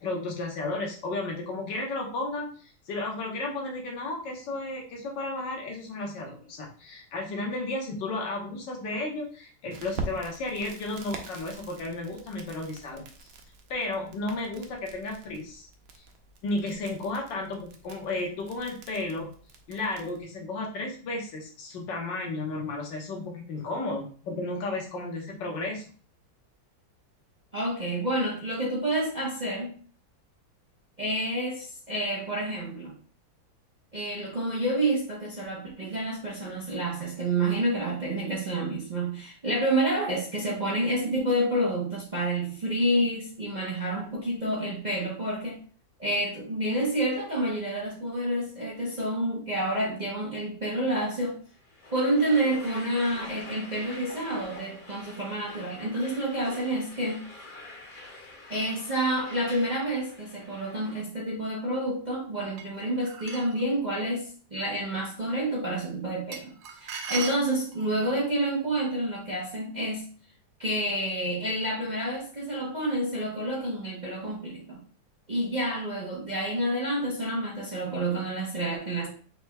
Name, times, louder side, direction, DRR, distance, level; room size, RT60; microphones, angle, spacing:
voice 1, 0.0-13.0 13.7-15.7 16.4-19.3 19.7-25.8, left 2 dB, 70° left, 0 dB, 1.6 m, -33 dB
Crackle, 9.7-20.2, right 3 dB, 90° right, 1.5 m, -44 dB
voice 2, 27.5-29.7 31.0-32.9 33.9-45.6 46.0-51.4 51.9-57.2 58.5-66.5 66.8-70.1 70.6-74.8 75.3-79.1, right 1 dB, 35° right, -5 dB, 0.7 m, -29 dB
sound 1, 51.5-61.0, left 2 dB, 50° left, 2.1 m, -46 dB
sound 2, 62.6-63.6 66.3-68.0, right 6 dB, 65° right, 1.1 m, -38 dB
4.5 x 4.3 x 2.2 m, 0.43 s
omnidirectional pair, 2.1 m